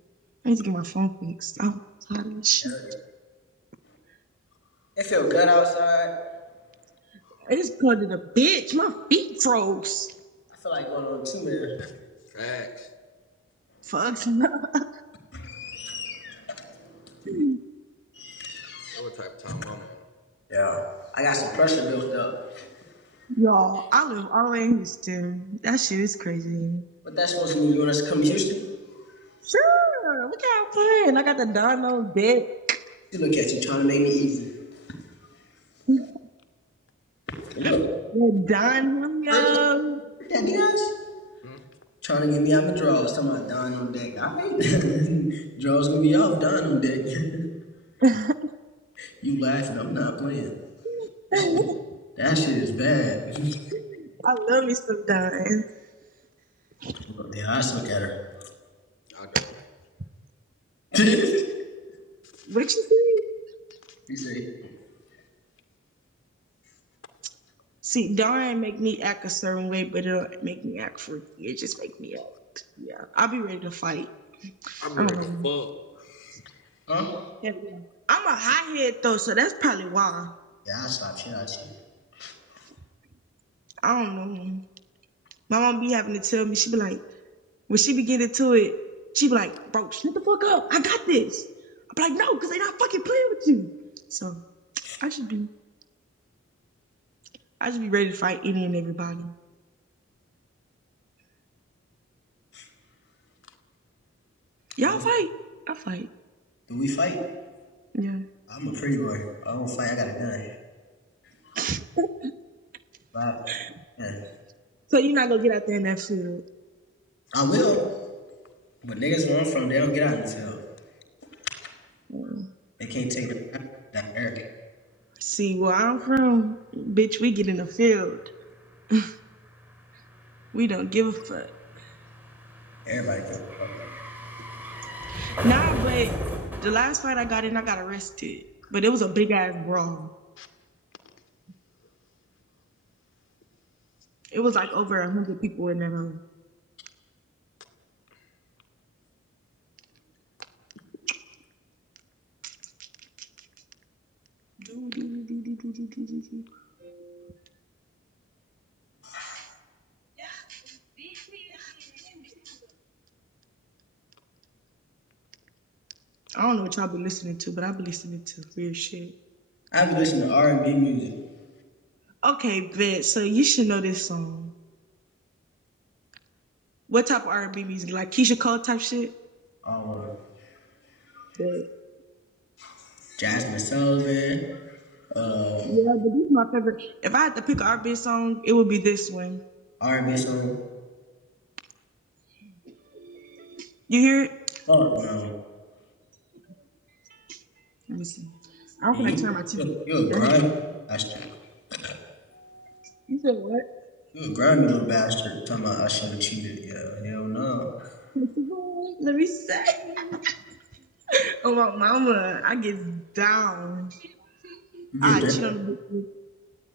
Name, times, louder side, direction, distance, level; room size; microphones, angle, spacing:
voice 1, 0.4-1.8 2.1-2.8 7.4-10.1 13.9-14.9 17.2-17.6 23.3-26.8 29.4-32.8 35.9-36.2 37.6-37.7 38.1-40.0 48.0-48.5 50.8-51.8 53.7-55.7 56.8-56.9 62.5-63.3 67.8-72.3 72.8-74.1 74.4-75.5 77.4-80.3 83.8-84.6 85.5-87.0 87.7-88.7 89.1-91.4 92.0-93.7 94.1-94.4 94.8-95.5 97.6-99.3 104.8-105.3 105.7-106.1 107.9-108.3 111.6-112.3 113.4-113.7 114.9-116.4 122.1-122.5 125.2-128.2 128.9-129.2 130.5-131.5 133.7-133.9 135.1-136.1 136.4-138.4 138.7-140.1 144.3-146.2 151.1-151.2 152.4-152.5 154.6-156.4 156.8-157.3 159.2-159.5 160.2-162.6 166.3-168.2 168.6-169.1 172.2-174.5 176.9-179.1 181.4-181.7 185.6-189.4 192.4-194.6 197.3-197.4 197.9-198.3 198.8-199.8 200.1-200.6 203.1-203.6 208.1-210.3 211.1-214.1 214.4-216.1, right 3 dB, 45° right, 0.9 m, -24 dB
voice 2, 5.0-6.1 10.6-11.8 15.3-16.9 18.1-19.0 20.5-20.8 21.1-22.7 27.0-28.6 33.1-34.5 37.3-37.8 39.3-39.5 40.3-40.9 42.0-47.4 49.0-50.5 51.3-51.5 52.2-53.5 57.2-58.2 60.9-61.4 64.1-64.4 76.9-77.1 80.7-81.7 82.2-82.3 94.8-95.0 102.5-102.6 104.9-105.0 106.7-107.2 108.5-110.5 113.1-113.3 114.0-114.2 117.3-117.8 118.8-120.6 122.8-123.3 123.9-124.4 132.8-133.7 159.0-159.4 169.7-171.1 179.6-180.1 181.1-181.2 182.6-182.8 183.1-184.4 185.1-185.7 189.8-190.6 194.7-195.3 198.9-199.2 199.6-200.4 200.9-201.3 201.7-201.9 202.3-202.9 204.1-207.9 214.9-215.3, left 1 dB, 60° left, 4.6 m, -24 dB
voice 3, 12.3-12.9 18.9-20.0 41.4-41.6 53.4-53.6 59.1-59.5 62.3-62.5 64.2-64.3 72.2-72.3 74.8-76.5 140.4-140.5, left 2 dB, 85° left, 2.4 m, -35 dB
sound 1, 127.5-127.6 127.7-138.1 138.4-138.5, equal, 10° right, 3.5 m, -34 dB
29.5 x 18.0 x 9.4 m
head